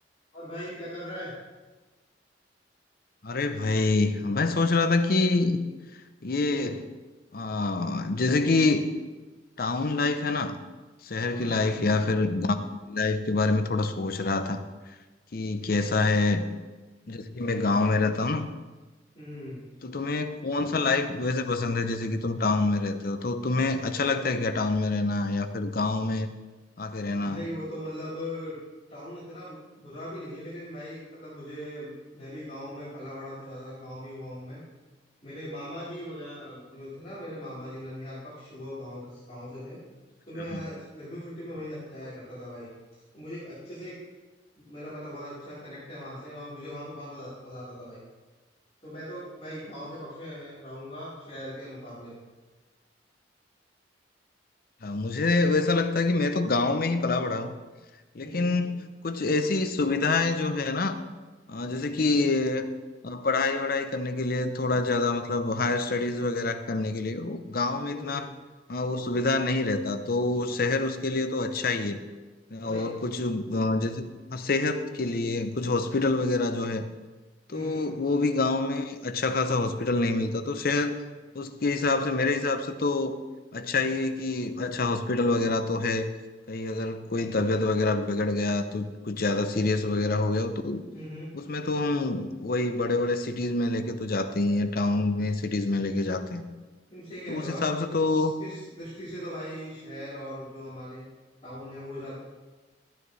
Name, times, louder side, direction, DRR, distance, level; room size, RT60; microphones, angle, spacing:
voice 1, 0.3-1.3 11.3-11.6 19.1-19.6 27.2-28.5 28.9-34.6 35.2-39.8 40.2-42.7 43.1-44.0 44.6-48.0 48.8-52.1 58.2-58.5 61.9-62.3 67.9-68.3 72.6-72.9 77.5-77.9 90.9-91.3 96.9-101.0 101.4-102.2, equal, 35° left, -12 dB, 4.0 m, -40 dB
voice 2, 3.2-5.6 6.2-6.9 7.3-8.8 9.6-10.6 11.0-12.6 12.9-14.6 15.3-16.4 17.1-18.5 19.8-26.3 26.8-27.4 40.5-40.7 54.8-57.5 58.1-61.0 61.5-62.7 63.0-68.3 68.7-72.0 72.5-76.9 77.5-81.0 81.3-83.2 83.5-86.1 86.5-90.8 91.3-96.4 97.3-98.3, left 3 dB, 55° left, 8 dB, 0.7 m, -26 dB
13.0 x 9.6 x 3.2 m, 1.2 s
head